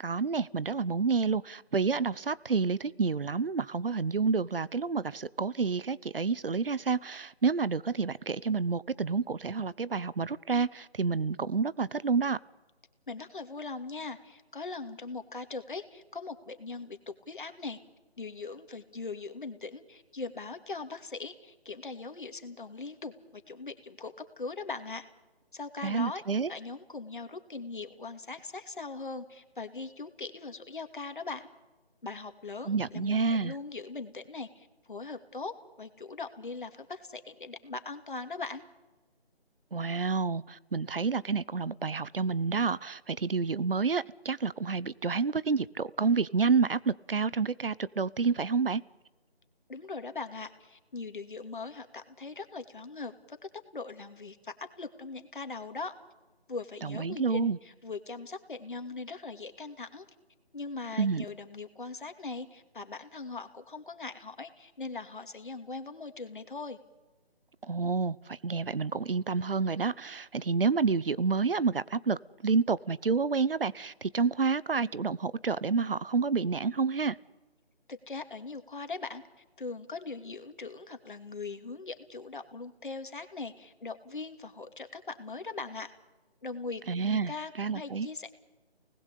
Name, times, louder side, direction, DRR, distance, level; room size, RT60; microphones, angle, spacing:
voice 1, 0.0-12.4 25.8-26.5 32.7-33.5 39.7-48.8 56.8-57.6 61.0-61.2 67.7-77.2 86.9-88.1, right 5 dB, 60° right, 20 dB, 1.0 m, -29 dB
voice 2, 13.1-17.8 18.2-25.0 25.5-26.2 26.5-31.5 32.0-38.6 49.7-55.9 56.5-60.1 60.5-66.8 77.9-79.2 79.6-85.9 86.4-88.3, left 3 dB, 50° left, 8 dB, 2.6 m, -40 dB
28.5 x 19.5 x 8.5 m, 1.2 s
figure-of-eight pair, 175°, 31 cm